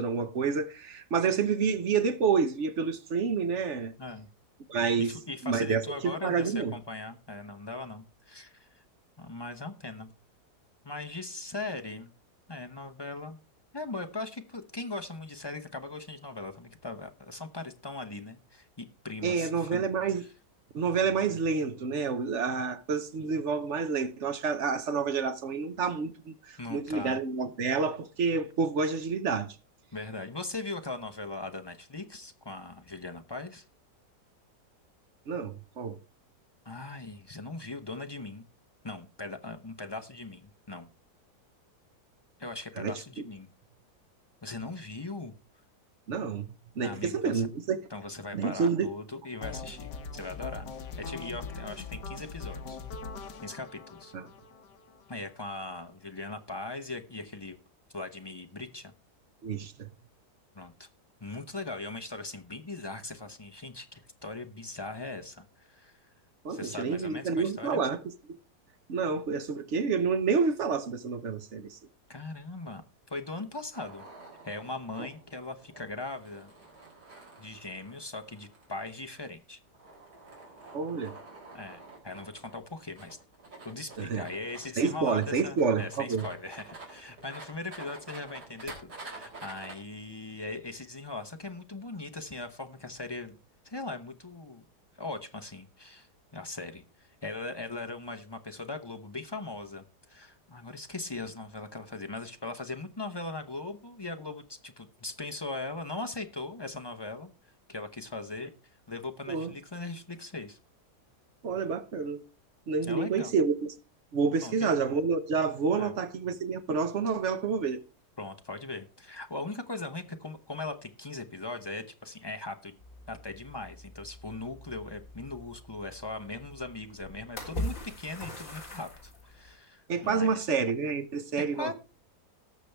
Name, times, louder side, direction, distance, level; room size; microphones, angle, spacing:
voice 1, 0.0-3.9 4.7-5.2 5.4-6.7 19.2-20.3 20.7-29.6 35.3-36.0 42.8-43.0 46.1-47.8 48.3-48.9 54.1-54.2 59.4-59.9 66.4-68.4 68.9-71.8 80.7-81.1 84.0-84.3 84.8-86.3 109.3-109.5 111.4-112.2 112.7-113.7 114.1-117.8 129.9-131.7, right 5 dB, 50° right, 1.0 m, -29 dB
voice 2, 5.0-8.8 9.2-10.1 10.8-12.1 12.5-13.4 13.7-19.8 20.2-20.3 26.6-27.2 29.9-33.6 36.6-38.4 38.8-40.9 42.4-43.5 44.4-45.3 46.8-47.5 47.9-50.7 51.0-52.8 53.4-54.1 55.1-57.6 57.9-58.9 60.5-60.9 61.2-66.0 66.5-67.8 72.1-72.8 73.1-74.0 74.4-76.5 77.4-79.6 81.5-83.2 83.6-93.4 93.6-94.6 94.9-107.3 107.7-108.5 108.9-110.6 112.9-113.3 114.4-114.7 115.7-115.9 118.2-122.7 123.1-130.5 131.5-131.7, left 2 dB, 30° left, 0.5 m, -39 dB
sound 1, 49.4-55.4, left 4 dB, 85° left, 1.7 m, -41 dB
sound 2, 73.7-89.7, right 2 dB, 70° right, 4.3 m, -49 dB
sound 3, 122.8-129.5, left 1 dB, 50° left, 4.1 m, -42 dB
18.5 x 6.7 x 3.4 m
omnidirectional pair, 1.8 m